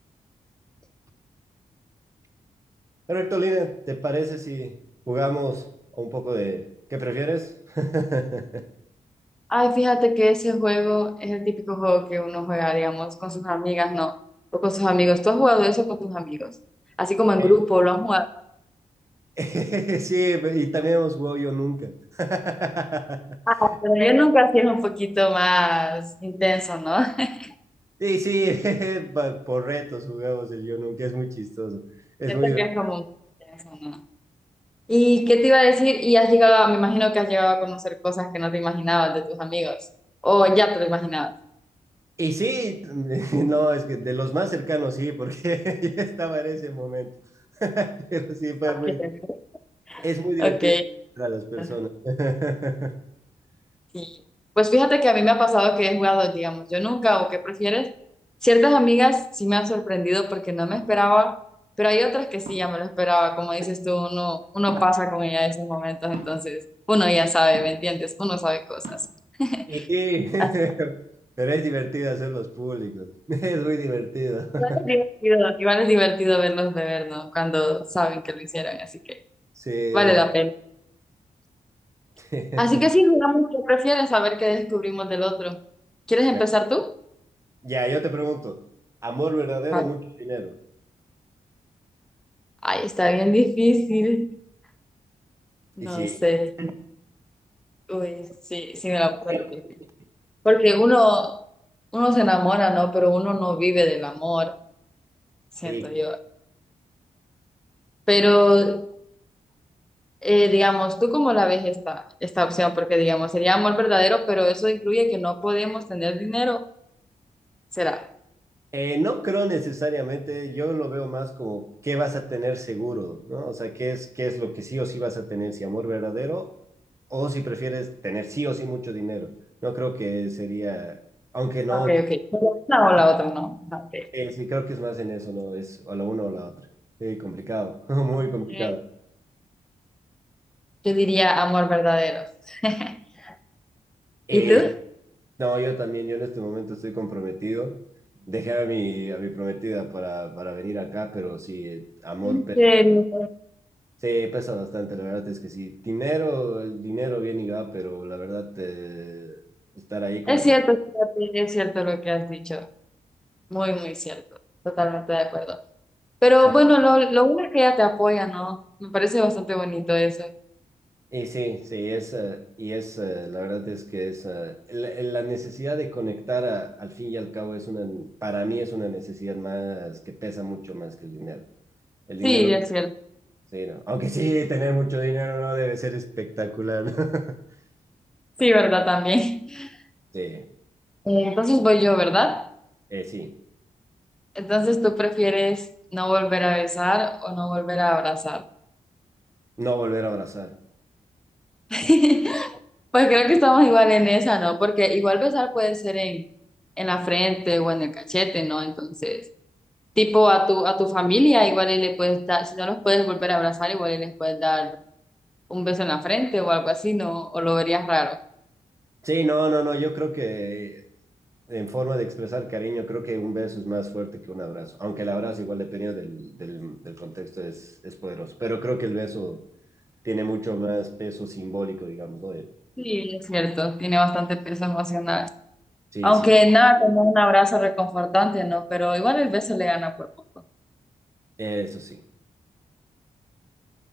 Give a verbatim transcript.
Bueno, Hectoline, ¿te parece si jugamos un poco de qué prefieres? Ay, fíjate que ese juego es el típico juego que uno juega, digamos, con sus amigas, no, o con sus amigos. ¿Tú has jugado eso con tus amigos? Así como en Eh, grupo, ¿lo has jugado? sí, y también hemos jugado yo nunca. Ah, pero yo nunca sí es un poquito más intenso, ¿no? Sí, sí, pa- por retos jugamos el yo nunca, es muy chistoso. Es muy Siento que es divertido. como intenso, ¿no? ¿Y qué te iba a decir? Y has llegado, a- me imagino que has llegado a conocer cosas que no te imaginabas de tus amigos, o ya te lo imaginabas. Y sí, no, es que de los más cercanos sí, porque yo estaba en ese momento. Pero sí, fue muy, Ok, es muy ok. divertido para las personas. Sí. Pues fíjate que a mí me ha pasado que he jugado, digamos, yo nunca o qué prefieres. Ciertas amigas sí me han sorprendido porque no me esperaba, pero hay otras que sí ya me lo esperaba. Como dices tú, uno, uno pasa con ella esos momentos, entonces uno ya sabe, ¿me entiendes? Uno sabe cosas. Sí, pero es divertido hacerlos públicos. Es muy divertido. Igual es divertido, igual es divertido verlos beber, ¿no? Cuando saben que lo hicieron, así que vale Sí. la pena. Así que sí, jugamos qué prefieres, saber qué descubrimos del otro. ¿Quieres Ya, empezar tú? ya, yo te pregunto, ¿amor verdadero o Vale. mucho dinero? Ay, está bien difícil. Y No sí, sé. Uy, sí, sí me la puedo repetir. Porque uno, uno se enamora, ¿no? Pero uno no vive del amor, siento sí, yo. Pero, eh, digamos, ¿tú cómo la ves esta, esta opción? Porque, digamos, sería amor verdadero, pero eso incluye que no podemos tener dinero, ¿será? Eh, no creo necesariamente, yo lo veo más como qué vas a tener seguro, ¿no? O sea, qué es, qué es lo que sí o sí vas a tener, si amor verdadero o si prefieres tener sí o sí mucho dinero. No creo que sería, aunque Ok, no, ok. Una o la otra, ¿no? Ok. eh, sí creo que es más en eso, ¿no? Es o la una o la otra. Sí, complicado, muy Eh, complicado. Yo diría amor verdadero. ¿Y tú? Eh, no, yo también, yo en este momento estoy comprometido. Dejé a mi, a mi prometida para, para venir acá, pero sí, amor. ¿En serio? Sí, pesa bastante, la verdad es que sí. Dinero, el dinero viene y va, pero la verdad, eh, estar ahí Es con... cierto, fíjate, es cierto lo que has dicho. Muy, muy cierto. Totalmente de acuerdo. Pero bueno, lo, lo bueno es que ella te apoya, ¿no? Me parece bastante bonito eso. Y sí, sí, es, eh, y es, eh, la verdad es que es, eh, la, la necesidad de conectar a- al fin y al cabo es una, para mí es una necesidad más, que pesa mucho más que el dinero. El Sí, dinero, es cierto. sí, ¿no? Aunque sí, tener mucho dinero no debe ser espectacular, ¿no? Sí, ¿verdad? También. Sí, Eh, Entonces voy yo, ¿verdad? eh, sí. Entonces tú prefieres no volver a besar o no volver a abrazar. No volver a abrazar. Pues creo que estamos igual en esa, ¿no? Porque igual besar puede ser en, en la frente o en el cachete, ¿no? Entonces, tipo a tu, a tu familia, igual y le puedes dar, si no los puedes volver a abrazar, igual y les puedes dar un beso en la frente o algo así, ¿no? O lo verías raro. Sí, no, no, no, yo creo que en forma de expresar cariño, creo que un beso es más fuerte que un abrazo, aunque el abrazo igual dependiendo del, del, del contexto es, es poderoso, pero creo que el beso tiene mucho más peso simbólico, digamos, ¿no? De- Sí, es cierto, tiene bastante peso emocional. sí, sí, Aunque nada como un abrazo reconfortante, ¿no? Pero igual el beso le gana por poco. eso sí.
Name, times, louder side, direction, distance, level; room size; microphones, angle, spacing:
voice 1, 3.1-4.8 5.1-5.6 5.9-8.6 17.4-17.5 19.4-23.4 28.0-31.8 32.2-32.6 42.2-47.1 47.6-49.0 50.0-50.7 51.2-53.0 63.6-63.7 64.7-64.8 69.7-70.9 71.4-74.8 79.6-80.2 82.2-82.8 86.3-86.4 87.6-88.6 89.0-90.5 95.8-96.2 96.6-96.7 99.3-99.4 105.6-105.9 118.7-126.5 127.1-129.3 129.6-131.0 131.3-132.0 134.1-136.7 137.0-138.8 144.3-144.6 145.4-147.7 148.2-152.8 154.0-159.4 159.8-160.6 171.1-181.4 182.1-182.5 183.5-187.4 190.1-190.4 192.9-193.3 199.6-200.5 219.0-220.8 221.5-229.4 230.0-232.5 235.9-236.3 241.4-242.0, right 2 dB, 20° right, 1.0 m, -28 dB
voice 2, 9.5-14.1 14.5-16.5 17.0-18.3 23.5-27.5 32.3-33.0 33.7-34.0 34.9-39.8 40.2-41.3 48.7-48.8 49.0-49.1 49.9-50.0 50.4-50.8 51.6-51.7 53.9-54.1 54.6-57.9 58.4-61.4 61.8-66.6 66.9-69.0 69.4-69.7 70.4-70.5 74.6-79.2 79.9-80.5 82.6-85.6 86.1-86.9 89.7-89.9 92.6-94.4 95.8-96.5 97.9-99.6 100.4-101.4 101.9-104.6 105.6-106.2 108.1-108.9 110.2-116.6 117.8-118.1 131.7-134.1 138.5-138.8 140.8-143.0 143.2-143.3 144.3-144.7 152.2-153.3 160.3-162.7 163.5-164.2 164.6-165.6 166.2-170.3 182.2-182.9 188.4-189.7 191.1-192.5 194.4-195.7 195.9-198.4 201.7-202.6 202.9-206.3 206.8-209.2 210.0-214.8 215.5-218.2 232.8-235.3 236.0-240.1, left 1 dB, 5° left, 0.5 m, -21 dB
sound 1, 60.7-60.9 62.4-62.8 64.6-64.8 66.1-66.3 67.5-67.9 68.8-69.0, right 4 dB, 70° right, 2.0 m, -36 dB
9.7 x 4.9 x 5.7 m
cardioid pair, 90°, 14 cm